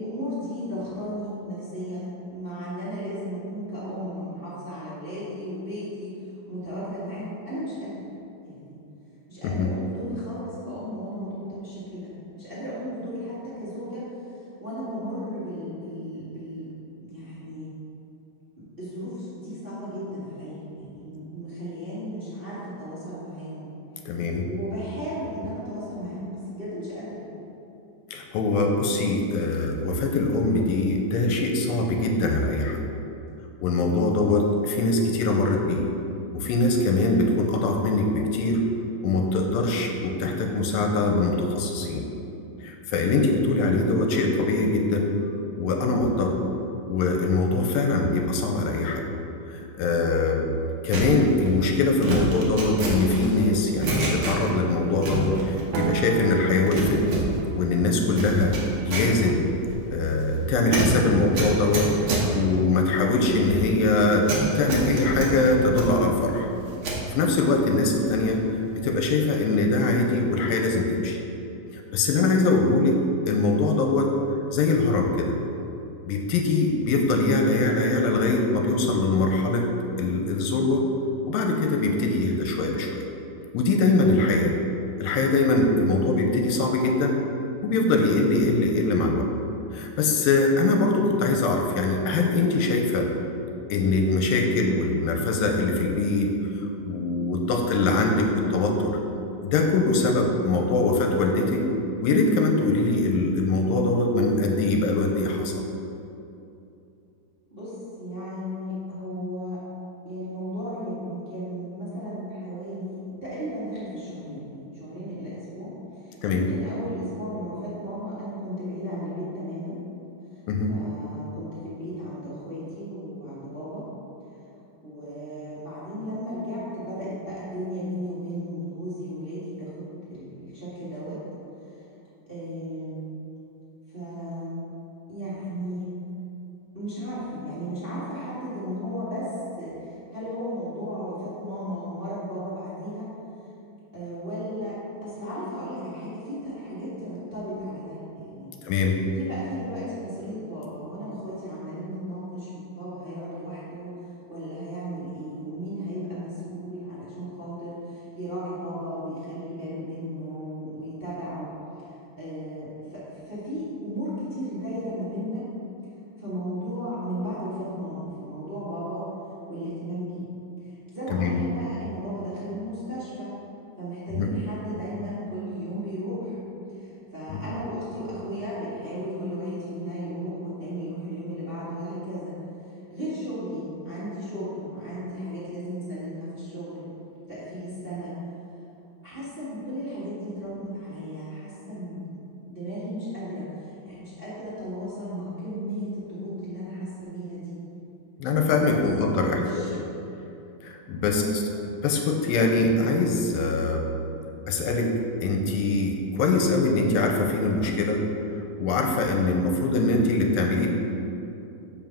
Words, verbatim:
الأمور دي ضغطاني نفسيًا، مع إن أنا لازم أكون كأم محافظة على ولادي وبيتي ومتواجدة معاهم، أنا مش قادرة، يعني مش قادرة اهم. أقوم بدوري خالص كأم وأنا مضغوطة بالشكل ده، مش قادرة أقوم بدوري حتى كزوجة وأنا بامُر بال بال بال يعني الظروف دي صعبة جدًا عليّا، يعني م مخلّياني مش عارفة أتواصل معاهم، تمام. وباحاول إن أنا أتواصل معاهم بس بجد مش قادرة. هو بُصّي، آآ وفاة الأم دي ده شيء صعب جدًا على أي حد، والموضوع دوّة في ناس كتيرة مرّت بيه، وفي ناس كمان بتكون أضعف منِّك بكتير وما بتقدرش وبتحتاج مساعدة من متخصصين. فاللي أنتِ بتقولي عليه دوّة شيء طبيعي جدًا وأنا مقدّره، والموضوع فعلًا بيبقى صعب على أي حد. آآ كمان المشكلة في الموضوع دوّة إن في ناس يعني بتتعرّض للموضوع دوّة بيبقى شايف إن الحياة وقفت وإن الناس كلّها لازم آآ تعمل حساب الموضوع دوّة وما تحاولش إن هي تعمل أي حاجة تدُل على الفرح. وفي نفس الوقت الناس التانية بتبقى شايفة إن ده عادي والحياة لازم تمشي. بس اللي أنا عايز أقوله لِك الموضوع دوّة زي الهرم كده، بيبتدي بيفضل يعلى، يعلى، يعلى لغاية ما بيوصل لمرحلة ال الذروة، وبعد كده بيبتدي يهدى شوية بشوية، ودي دايمًا الحياة. الحياة دايمًا الموضوع بيبتدي صعب جدًا وبيفضل يقل، يقل، يقل مع الوقت. بس أنا برضه كنت عايز أعرف يعني هل أنتِ شايفة إن المشاكل والنرفزة اللي في البيت والضغط اللي عندِك والتوتر ده كله سبب موضوع وفاة والدتِك؟ ويا ريت كمان تقولي لي ال الموضوع دوّة من قد إيه بقى له قد إيه حصل؟ بُص، يعني هو الموضوع يمكن مثلًا حوالي تقريبًا داخل في الشهرين، يعني شهرين إلى أسبوع. تمام. يمكن أول أسبوع من وفاة ماما أنا كنت بعيدة عن البيت تمامًا، اهم. فكنت في البيت عند أخواتي وعند بابا، وبعدين لمّا رجعت بدأت بقى الدنيا بيني وبين جوزي وولادي تاخد ال الشكل دوّة. آمم، ف يعني مش عارفة، يعني مش عارفة أحدد إن هو بس هل هو موضوع وفاة ماما ومرض بابا بعديها، آآ والّا أصل عارف هاقول لك على حاجة، في ت حاجات ترتبط على ده، يعني تمام. في بقى في دلوقتي مسؤولية بابا، هو أنا وأخواتي عمّالين نتناقش بابا هيقعد لوحده والّا هيعمل إيه، ومين هيبقى مسؤول علشان خاطر يراعي بابا ويخلّي باله منه ويتابعه. آآ ف ففي أمور كتير دايرة ما بيننا في موضوع من بعد وفاة ماما، في موضوع بابا والاهتمام بيه. زاد تمام. عليها بقى إن بابا داخل المستشفى، فمحتاجين اهم. حد دايمًا كل يوم بيروح، فأنا وأختي وأخويا بنحاول كل واحد فينا يروح والتاني يروح اليوم اللي بعده وهكذا. غير شغلي، عندي شغل وعندي حاجات لازم أسلِّمها في الشغل، تقفيل السَنة. حاسة إن كل الحاجات دي اتراكمت عليّا، حاسة إن دماغي مش قادرة، يعني مش قادرة أتواصل مع كمية الضغوط اللي أنا حاسة بيها دي. أنا فاهمِك ومقدّر إحساسِك. مش بس بس كنت يعني عايز آه، أسألِك أنتِ كويس أوي إن أنتِ عارفة فين المشكلة، وعارفة إن المفروض إن أنتِ اللي بتعمليه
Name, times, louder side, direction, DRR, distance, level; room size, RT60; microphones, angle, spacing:
voice 1, 0.0-6.2 6.5-8.0 8.4-8.8 9.3-17.7 18.6-23.7 24.0-27.2 107.5-109.6 110.0-119.8 120.7-123.9 124.8-131.2 131.7-131.8 132.3-133.0 133.9-134.6 135.1-135.9 136.7-143.1 143.9-148.5 149.1-161.5 162.2-165.4 166.2-169.0 169.5-170.3 170.6-173.4 173.8-176.4 176.7-182.3 182.6-186.9 187.3-188.1 189.0-192.2 192.5-197.5 198.6-199.8 201.0-201.5, equal, 20° right, -11 dB, 1.4 m, -35 dB
voice 2, 24.1-24.4 28.1-32.8 33.6-35.9 36.3-38.6 39.0-42.1 42.6-45.2 45.6-46.4 46.9-49.0 49.5-50.5 50.8-57.0 57.5-58.6 58.8-59.4 59.9-61.9 62.3-64.3 64.5-66.5 67.2-71.2 71.7-73.0 73.3-74.1 74.5-75.4 76.0-79.7 80.0-80.8 81.3-83.1 83.5-84.5 85.0-87.2 87.6-89.3 89.7-93.1 93.7-96.3 96.6-99.0 99.4-101.6 102.0-105.6 116.2-116.5 120.5-120.8 148.6-149.0 171.1-171.4 174.1-174.3 177.3-177.4 198.2-199.4 200.6-201.2 201.8-203.8 204.5-204.9 205.2-208.0 208.6-210.7, left 3 dB, 85° left, 3 dB, 2.4 m, -23 dB
sound 1, 50.9-54.7 55.0-56.2 56.4-67.1 67.5-68.3 68.6-68.9, right 2 dB, 60° right, 1.3 m, -29 dB
sound 2, 55.7-59.8, right 5 dB, 90° right, 2.4 m, -34 dB
7.2 x 5.4 x 5.8 m, 2.7 s
omnidirectional pair, 4.1 m